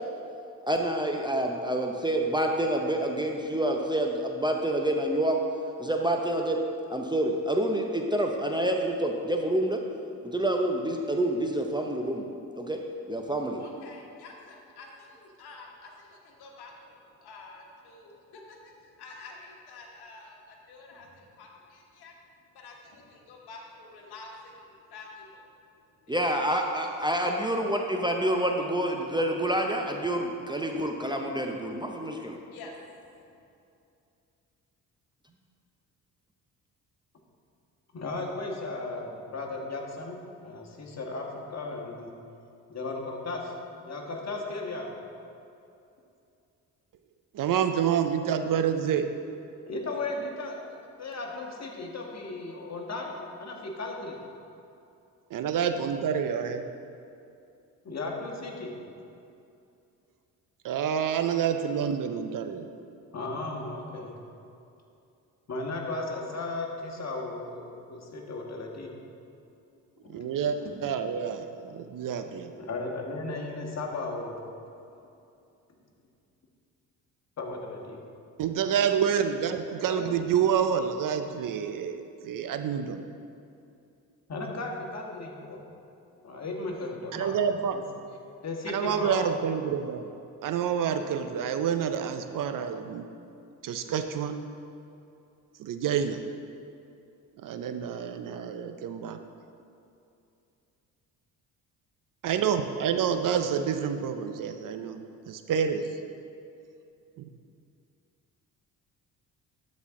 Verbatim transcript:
and I, um, I will say bad thing against you, I'll say a bad thing against New York, I'll say bad thing against, I'm sorry. Arun is tough, and I have to talk. Jeff room, Arun, this Arun, this is a family room, okay? Your family. Okay. Yeah, I I adore what if I adore want to go to Gulaja, adore Kaligul Kalamudel Gul. What's the mission? Yes. Likewise, uh, Brother Jackson, uh, Sister Africa, and Jabal Cortas. Ya Cortas ke ya? Tamam, tamam. Kita barat ze. Ita wa kita. Saya Atlantic City. Ita fi Ontario. Ana fi Calgary. Another Ontario, right? Atlantic City. Ah, another to London, Ontario. Ah, okay. Mana tu asal sa tisau city hotelati. Yeah, yeah, exactly. Ada ada ini sabah. Hotelati. Itu kan wen kan kalau dijual kan si si Edmonton. Ada kan kan dijual. Edmonton. Ada kan pas. Ada mau berkel. Ada mau berkel. I went as far as Saskatchewan, Regina, and then uh, and I came back. I know, I know, that's a different province. Yes, I know. The Spanish.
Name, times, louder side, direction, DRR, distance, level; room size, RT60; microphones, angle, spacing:
voice 1, 0.7-5.4 5.8-6.6 6.9-9.8 10.2-12.2 12.6-12.8 13.1-13.6 26.1-32.4, right 1 dB, 10° right, 2 dB, 0.6 m, -28 dB
voice 2, 13.6-16.7 17.2-18.6 19.0-22.1 22.5-25.4 26.2-26.9 32.5-32.7, left 3 dB, 70° left, 1 dB, 1.2 m, -48 dB
voice 3, 37.9-42.1 42.7-43.5 43.9-44.9 49.7-54.2 57.8-58.7 63.1-64.2 65.5-68.9 70.0-70.7 72.6-74.4 77.4-78.0 79.9-80.1 84.3-85.6 86.2-87.4 87.7-87.8 88.4-89.2, left 2 dB, 40° left, 0 dB, 1.5 m, -36 dB
voice 4, 47.3-49.1 55.3-56.7 60.6-62.7 70.1-72.5 78.4-83.1 87.1-87.8 88.7-90.1 90.4-93.0 93.6-94.5 95.6-96.2 97.4-99.2 102.2-105.0 105.3-105.9, right 8 dB, 55° right, 8 dB, 0.5 m, -28 dB
12.0 x 4.2 x 3.7 m, 2.6 s
supercardioid pair, 60°, 40 cm